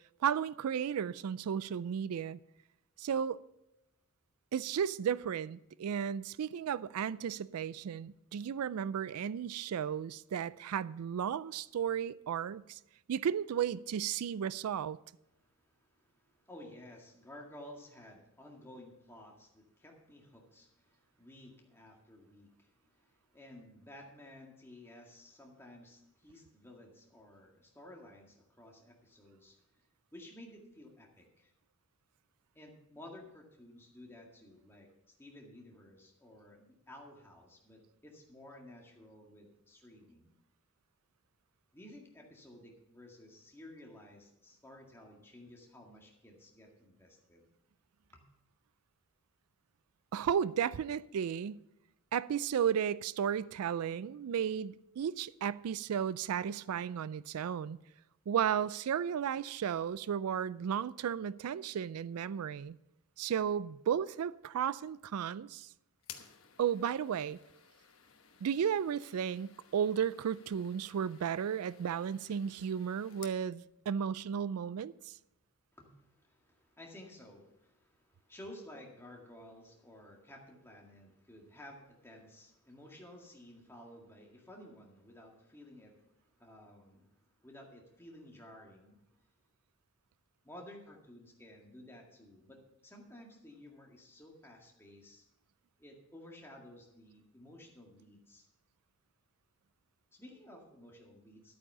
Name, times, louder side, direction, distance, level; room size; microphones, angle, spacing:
voice 1, 0.2-2.4 3.0-3.4 4.5-12.8 13.1-15.0 50.1-51.6 52.1-57.8 58.3-62.8 63.2-65.7 66.6-67.4 68.4-75.1, right 8 dB, 90° right, 0.4 m, -34 dB
voice 2, 15.3-29.6 30.1-31.5 32.5-40.3 41.7-47.5 48.1-48.2 75.7-89.0 90.4-95.3 95.8-98.5 100.1-101.6, left 1 dB, 10° left, 2.0 m, -54 dB
sound 1, 66.0-73.4, left 9 dB, 70° left, 1.1 m, -56 dB
12.0 x 8.6 x 5.5 m
head